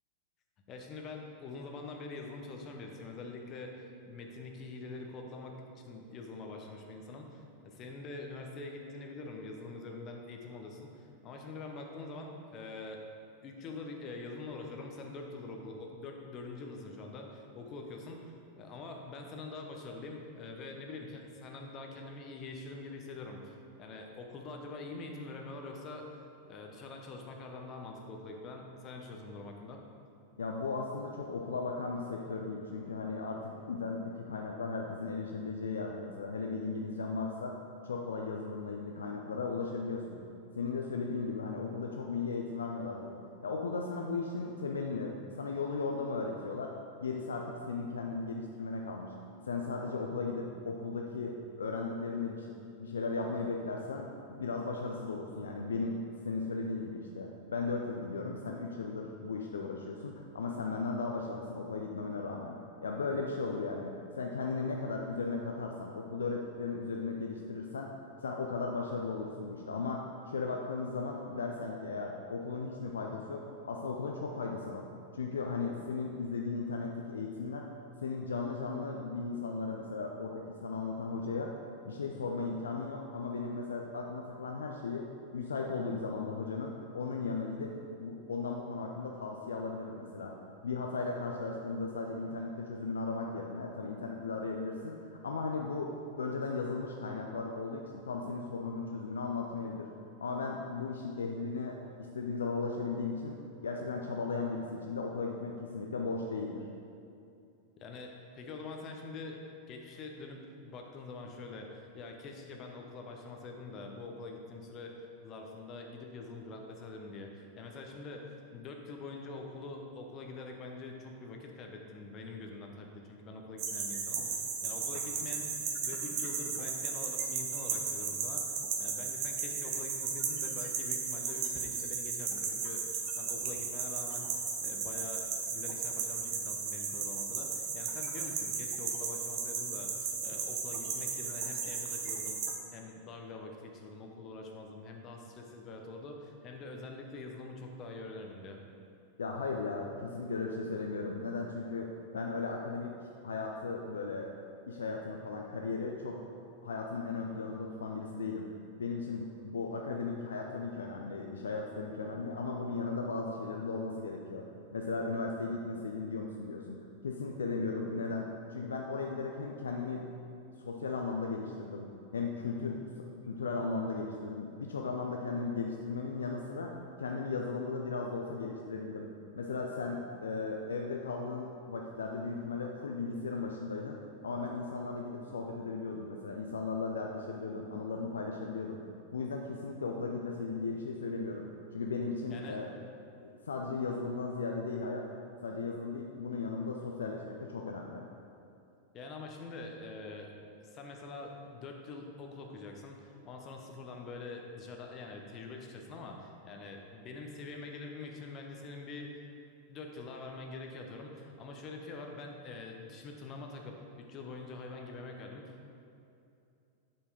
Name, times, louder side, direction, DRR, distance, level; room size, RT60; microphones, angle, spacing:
voice 1, 0.7-13.0 13.4-29.8 107.8-109.4 109.7-148.6 192.3-192.6 198.9-200.3 200.6-209.2 209.7-215.7, left 3 dB, 35° left, 2 dB, 0.9 m, -45 dB
voice 2, 30.4-37.6 37.8-40.2 40.6-46.7 47.0-49.1 49.5-52.5 52.8-62.6 62.8-67.9 68.2-74.8 75.1-77.6 78.0-81.5 81.8-85.1 85.3-87.7 88.0-90.4 90.6-99.9 100.2-101.8 102.1-103.4 103.6-106.6 149.2-152.9 153.2-154.3 154.7-156.2 156.6-158.5 158.8-164.4 164.7-170.1 170.6-176.7 177.0-179.1 179.3-184.0 184.2-188.8 189.1-192.7 193.2-195.1 195.4-198.0, left 4 dB, 70° left, 1 dB, 0.4 m, -36 dB
sound 1, 123.6-142.6, right 5 dB, 40° right, 0.9 m, -35 dB
7.5 x 4.4 x 5.0 m, 2.6 s
figure-of-eight pair, 90°, 0 cm